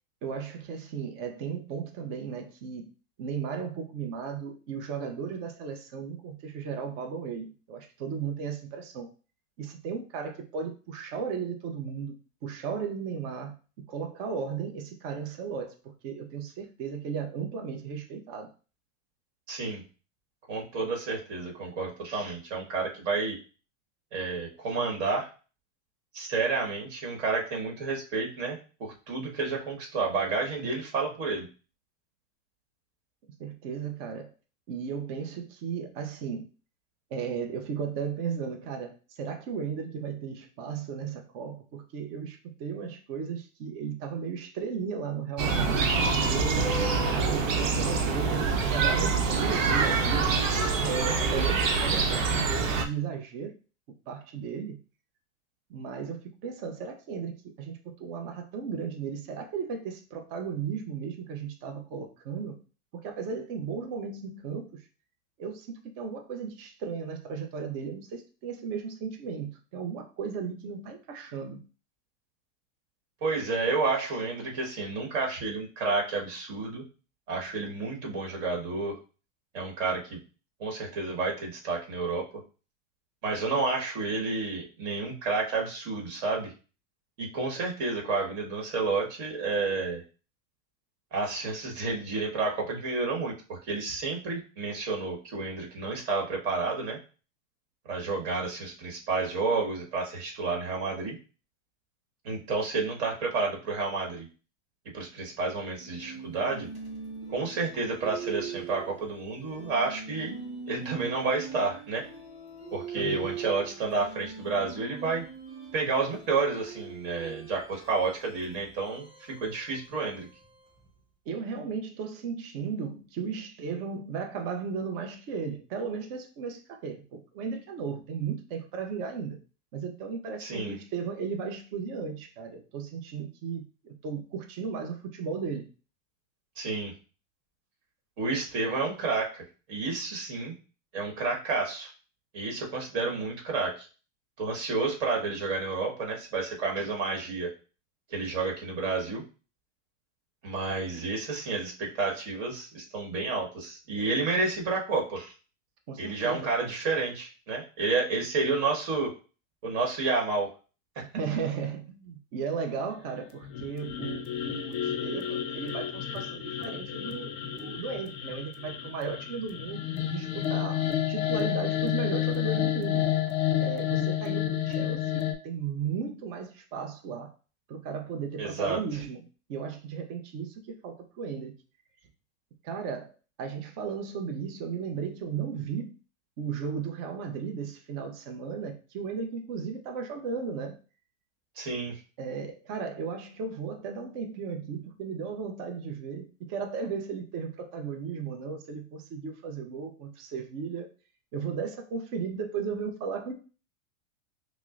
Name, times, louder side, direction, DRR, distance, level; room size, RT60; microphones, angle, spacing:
voice 1, 0.2-2.9 3.2-9.1 9.6-12.1 12.4-13.6 13.9-15.8 16.0-18.5 33.4-34.3 34.7-36.5 37.1-45.9 46.3-50.4 50.8-53.5 54.1-54.8 55.7-62.6 62.9-64.8 65.4-71.6 112.9-113.3 121.3-129.4 129.7-135.7 146.8-146.9 155.9-156.5 161.1-173.1 173.6-177.3 177.7-179.2 179.5-181.5 182.6-185.9 186.4-190.8 192.2-200.9 201.3-203.4, right 6 dB, 35° right, 4 dB, 0.6 m, -35 dB
voice 2, 19.5-19.8 20.5-23.4 24.1-25.3 26.1-31.5 73.2-76.8 77.3-78.9 79.5-80.2 80.6-82.2 83.2-86.5 87.2-90.0 91.1-97.0 97.8-101.2 102.2-104.3 104.9-106.7 107.3-110.3 110.6-112.0 112.7-115.2 115.7-120.3 130.4-130.7 136.6-136.9 138.2-139.4 139.7-140.5 140.9-141.9 142.3-143.9 144.4-147.5 148.1-149.2 150.4-155.3 156.0-159.1 159.6-160.5 160.9-161.0 178.4-178.8 191.6-192.0, right 3 dB, 55° right, 0 dB, 1.5 m, -30 dB
sound 1, 45.4-52.8, right 4 dB, 80° right, 0.9 m, -25 dB
sound 2, 105.8-120.9, right 6 dB, 20° right, 1.9 m, -42 dB
sound 3, 163.4-175.3, left 11 dB, 35° left, 0.4 m, -30 dB
5.9 x 2.0 x 2.5 m, 0.35 s
supercardioid pair, 140°, 38 cm